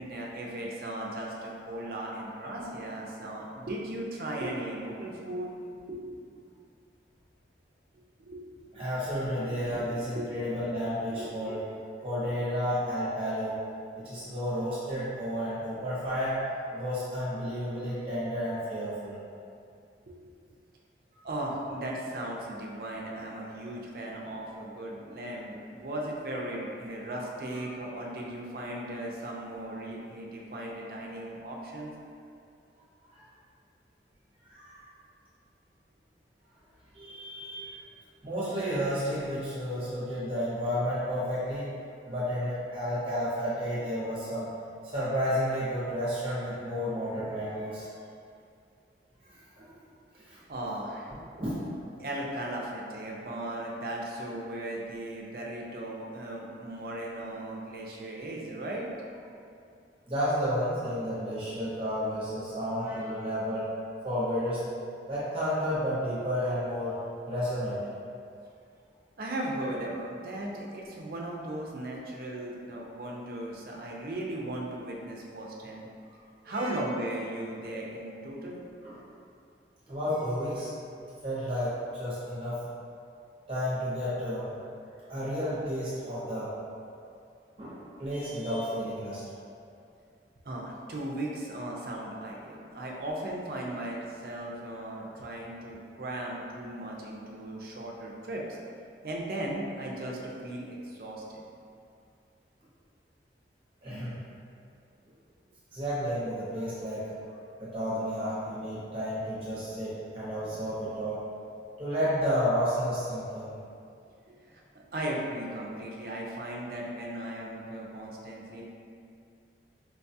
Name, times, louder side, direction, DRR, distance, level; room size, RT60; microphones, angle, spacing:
voice 1, 0.0-6.2 8.3-8.7 9.4-9.6 11.1-11.3 20.1-20.2 21.2-31.9 50.3-51.1 52.0-58.9 69.2-75.8 76.4-78.6 90.4-98.4 99.0-101.4 114.5-114.6 114.9-118.6, right 1 dB, 55° right, -2 dB, 0.5 m, -37 dB
voice 2, 8.7-11.6 12.0-13.6 13.9-16.4 16.7-19.2 33.1-33.2 34.4-34.9 36.9-37.8 38.2-41.7 42.0-44.5 44.9-47.9 49.2-49.7 50.2-50.4 51.4-51.6 51.8-51.9 60.1-63.7 64.0-64.6 65.1-66.9 67.3-67.8 76.5-76.7 78.8-79.0 79.9-80.7 81.2-82.6 83.5-84.5 85.1-86.5 87.6-89.2 103.8-104.2 105.7-107.1 107.6-111.2 111.8-113.5, equal, 30° right, -10 dB, 0.8 m, -31 dB
4.6 x 2.3 x 2.6 m, 2.4 s
head